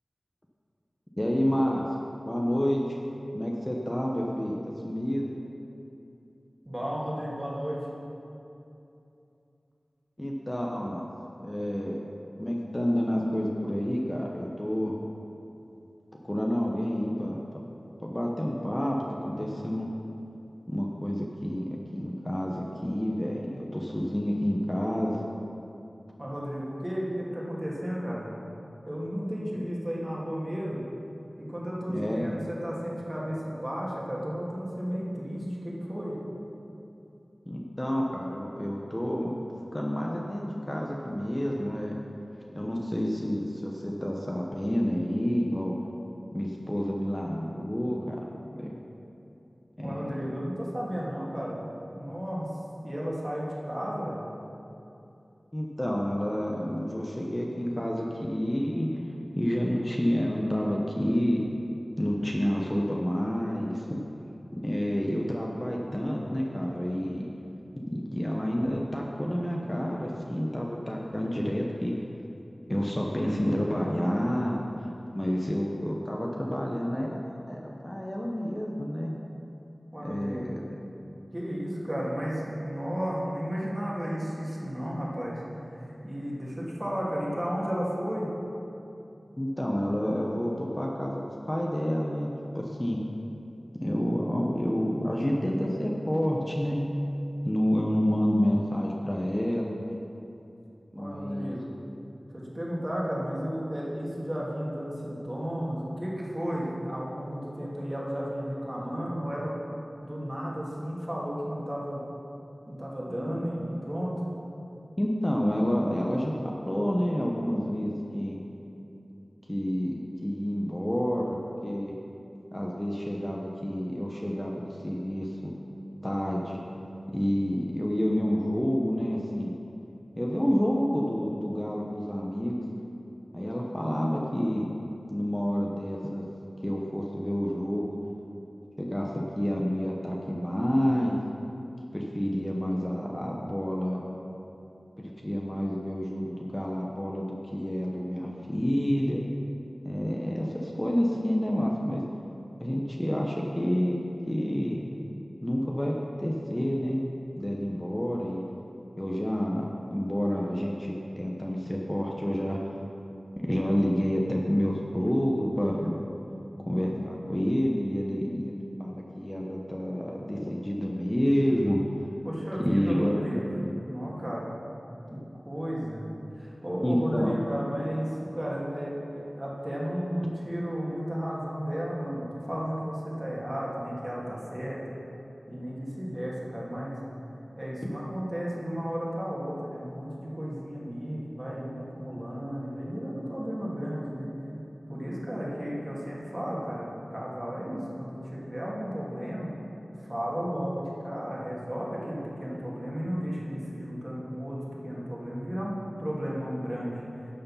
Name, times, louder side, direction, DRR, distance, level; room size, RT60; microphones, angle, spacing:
voice 1, 1.2-1.8 2.3-2.9 3.3-4.6 4.8-5.3 10.2-11.0 11.4-12.0 12.4-14.9 16.2-17.4 18.0-19.9 20.7-25.2 29.6-29.7 31.9-32.3 37.5-39.3 39.7-41.9 42.5-45.8 46.3-48.2 48.5-48.7 49.8-50.0 55.5-61.4 62.0-64.0 64.6-67.2 67.9-71.9 72.7-74.6 75.1-79.1 80.0-80.6 89.4-93.0 93.8-96.8 97.4-100.0 100.9-101.5 113.3-113.4 115.0-118.4 119.5-119.9 120.2-121.4 121.6-122.0 122.5-125.5 126.0-126.6 127.1-129.5 130.2-132.6 133.3-134.7 135.1-136.2 136.6-138.0 138.8-141.2 141.9-144.0 145.0-149.2 149.8-152.0 152.6-154.0 154.3-154.8 155.4-157.0 157.4-158.4 159.0-162.6 163.4-166.0 166.7-171.8 172.6-173.1 173.6-173.7 176.8-177.3, equal, 20° left, -2 dB, 1.0 m, -29 dB
voice 2, 6.7-7.8 26.2-28.3 28.9-30.8 31.4-36.2 49.8-51.6 51.9-52.5 52.8-54.2 79.9-80.5 81.3-88.3 101.0-101.6 102.3-109.6 110.0-112.1 112.7-114.1 172.2-173.4 173.8-174.5 175.1-175.2 175.4-176.0 176.4-185.0 185.5-187.0 187.6-194.4 194.9-199.5 200.1-207.3, equal, 25° right, -5 dB, 2.5 m, -33 dB
11.5 x 6.7 x 5.6 m, 2.7 s
wide cardioid pair, 50°, 0 cm